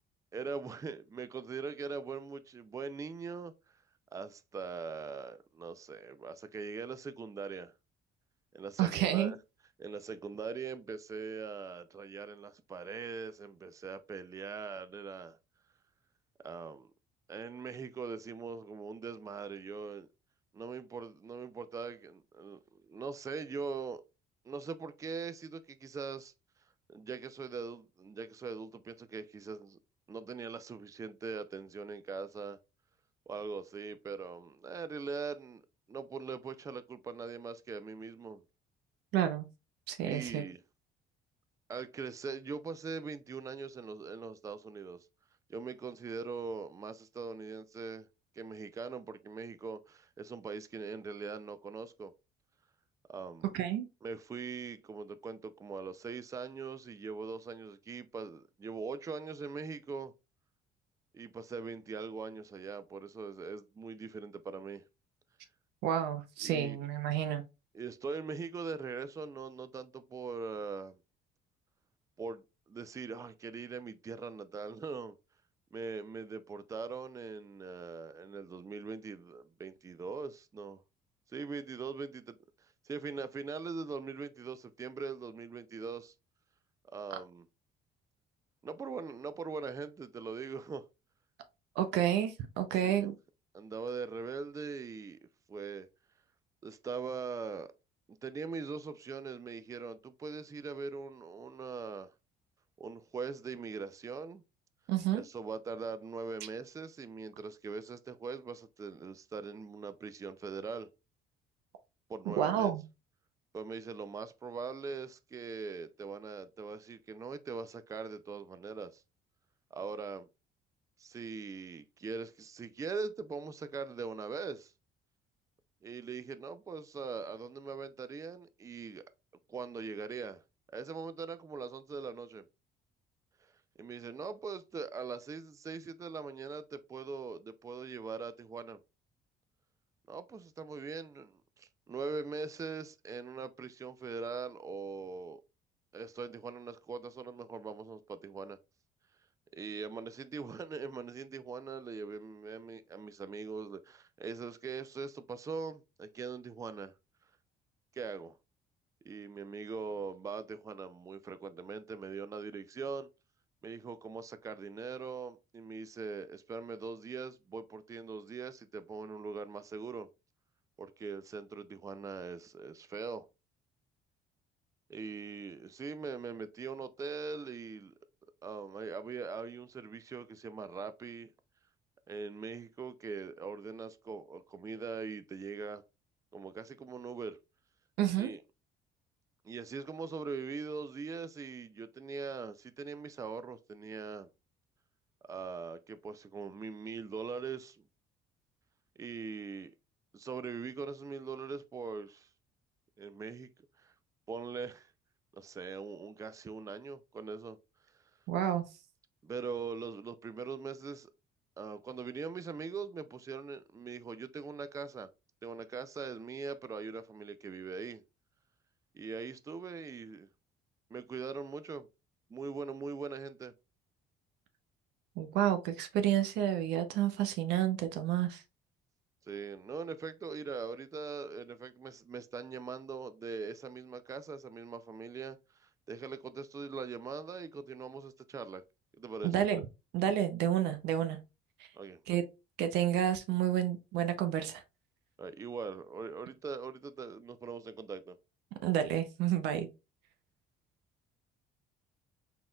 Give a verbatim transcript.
Era, buen- me considero que era buen, much- buen niño hasta, no sé, hasta que llegué a la secundaria. En la Ok. secundaria, en la secundaria empecé a rayar en las paredes, empecé a pelear, era, am, en México decimos como un desmadre. Yo no me impor- no me importaba, que- no sé, yo no sé por qué, siento que quizás, ya que soy de adulto, ya que soy adulto, pienso que quizás no tenía la suficiente atención en casa o algo así, pero eh, en realidad no pu- le puedo echar la culpa a nadie más que a mí mismo. Claro, sí, es cierto. Y al crecer, yo pasé veintiún años en los, en los Estados Unidos. Yo me considero más estadounidense que mexicano porque México es un país que en realidad no conozco. Am, Ok. Me fui, como te cuento, como a los seis años y llevo dos años aquí. pa- Llevo ocho años en México y pasé veinte y algo años allá. Por eso es, es muy diferente para mí. Wow, sí, Y, me imagino. y estoy en México de regreso, no, no tanto por... ah, por decir, ay, quería ir a mi tierra natal. No, me, me deportaron en, ah, en el dos mil veinte veintidós, no. Sí, veintidós veintitrés. Sí, fina- finales del dos mil veintidós, septiembre del dos mil veintidós. am, no por buen- no por buena gente, te lo digo. Ok, ok, Sí, andaba de rebelde y fue, estaba, tenía mis dos opciones. Me dijeron, tú puedes ir a ver un, una, un juez de inmigración. ujú, Eso va a tardar nueve meses y mientras que ves a este juez vas a te- estar en una prisión federal por nueve meses. wow, Pues me dice, lo más probable es que te van a, te va a decir que no y te va a sacar de todas maneras. Ahora, si quieres, que- si quieres, te podemos sacar de una vez. Y le dije, no, pues, ¿a, a dónde me aventarían y cuándo llegaría? A ese momento eran como las once de la noche. Y me dice, no, pues te- a las seis seis siete de la mañana te puedo, te puedo llevar a Tijuana. No, pues está muy bien. Nueve meses en una prisión federal o estoy en Tijuana unas cuantas horas, mejor vámonos para Tijuana. Y amanecí en Tijuana, amanecí en Tijuana, le llevé a, mi- a mi- a mis amigos. Le, "Hey, ¿sabes qué? Esto, esto pasó, aquí ando en Tijuana. ¿Qué hago?" Y mi amigo va a Tijuana muy frecuentemente, me dio una dirección, me dijo cómo sacar dinero y me dice, espérame dos días, voy por ti en dos días y te pongo en un lugar más seguro, porque el centro de Tijuana es, es feo. Y sí, me, me metí a un hotel y um, hay- había, hay un servicio que se llama Rappi en México que ordenas co- comida y te llega como casi como un Uber. ujú, Y Y así es como sobreviví dos días y yo tenía, sí tenía mis ahorros, tenía, ah, que pues como mil, mil dólares y sobreviví con esos mil dólares por en México. Ponle, no sé, un, un- casi un año con eso. wow, Pero los, los primeros meses, ah, cuando vinieron mis amigos, me pusieron, en- me dijo, yo tengo una casa, tengo una casa, es mía, pero hay una familia que vive ahí. Y ahí estuve y me cuidaron mucho. Muy bueno, muy buena gente. wow, qué experiencia de vida tan fascinante, Tomás. Sí, no, en efecto, mira, ahorita en efecto me, me están llamando de esa misma casa, esa misma familia. Déjale contesto la llamada y continuamos esta charla. ¿Qué te parece? Dale, dale, de una, de una. Ok, Que, que tengas muy buen, buena conversa. ah, igual, ahor- ahorita, ahorita te- nos ponemos en contacto. Dale, bye.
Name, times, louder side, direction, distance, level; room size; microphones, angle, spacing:
voice 1, 0.3-3.5 4.1-7.7 8.5-9.4 9.8-15.4 16.4-16.9 17.3-20.1 20.5-24.0 24.4-26.3 26.9-29.8 30.1-32.6 33.3-35.6 35.9-38.4 40.0-40.6 41.7-45.1 45.5-48.1 48.3-52.1 53.1-53.5 54.0-60.1 61.1-64.8 66.4-66.8 67.7-71.0 72.2-75.2 75.7-80.8 81.3-86.1 86.9-87.4 88.6-90.8 92.8-93.1 93.5-95.2 95.5-95.9 96.6-97.7 98.1-102.1 102.8-104.4 105.1-110.9 112.1-112.7 113.5-119.0 119.7-120.3 121.0-124.7 125.8-129.0 129.5-130.4 130.7-132.5 133.4-133.5 133.8-138.8 140.1-145.4 145.9-148.6 149.5-156.9 157.9-158.4 159.0-163.1 163.6-170.1 170.8-173.3 174.9-177.9 178.4-181.3 182.1-185.8 186.3-187.4 188.2-188.4 189.4-194.3 195.2-197.8 199.0-199.7 200.1-202.3 203.0-203.5 203.8-203.9 204.3-204.9 205.4-207.6 209.2-211.1 211.6-215.1 215.4-218.0 218.9-220.3 220.9-221.9 222.3-223.5 229.3-238.6 239.0-239.4 241.7-242.0 245.2-248.2, right 5 dB, 20° right, 0.3 m, -42 dB
voice 2, 8.8-9.3 39.1-39.5 39.9-40.4 53.5-53.8 65.8-67.4 87.1-87.2 91.8-93.1 104.9-105.2 112.3-112.8 188.0-188.3 208.3-208.6 225.2-228.4 239.2-239.6 239.9-241.2 241.6-241.7 242.1-242.2 242.6-244.6 248.6-249.7, right 11 dB, 85° right, 0.5 m, -30 dB
4.2 x 3.7 x 2.2 m
cardioid pair, 110°, 17 cm